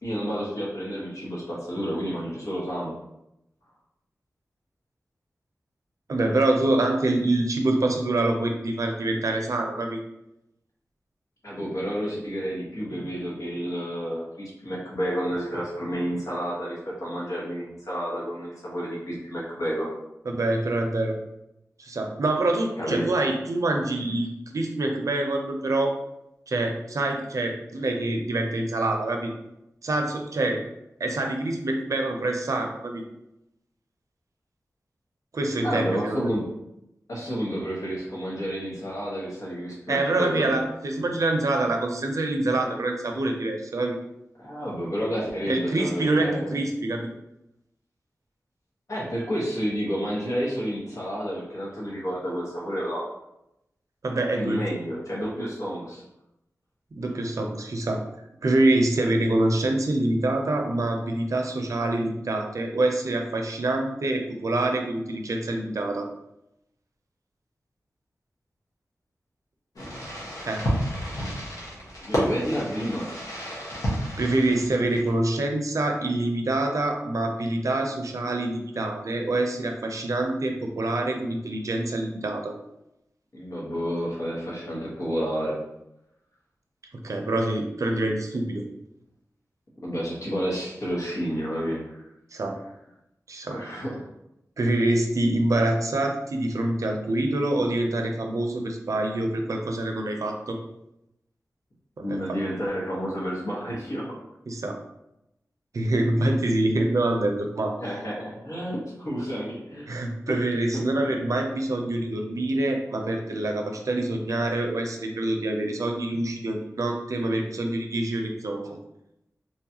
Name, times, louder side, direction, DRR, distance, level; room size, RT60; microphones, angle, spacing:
voice 1, 0.0-2.9 11.4-20.0 22.8-23.1 35.6-36.4 37.1-40.5 44.4-46.5 48.9-53.0 54.4-56.0 72.0-73.1 83.3-85.6 89.8-92.0 93.5-94.1 102.0-104.1 107.8-109.9 110.7-110.8, equal, 65° left, -6 dB, 1.2 m, -30 dB
voice 2, 6.1-10.0 20.3-21.2 21.8-25.9 26.5-29.3 29.8-30.6 31.0-33.0 35.3-36.3 39.9-44.0 45.5-47.1 54.0-54.6 56.9-58.0 58.4-66.1 70.4-70.7 74.2-82.5 86.9-88.6 92.3-92.6 93.3-93.6 94.6-100.6 102.0-102.4 104.5-104.8 105.7-107.8 109.9-118.8, right 2 dB, 65° right, 3 dB, 0.5 m, -26 dB
Fireworks, 69.8-75.3, equal, 80° left, 0.9 m, -31 dB
3.0 x 2.3 x 2.8 m, 0.86 s
cardioid pair, 40°, 6 cm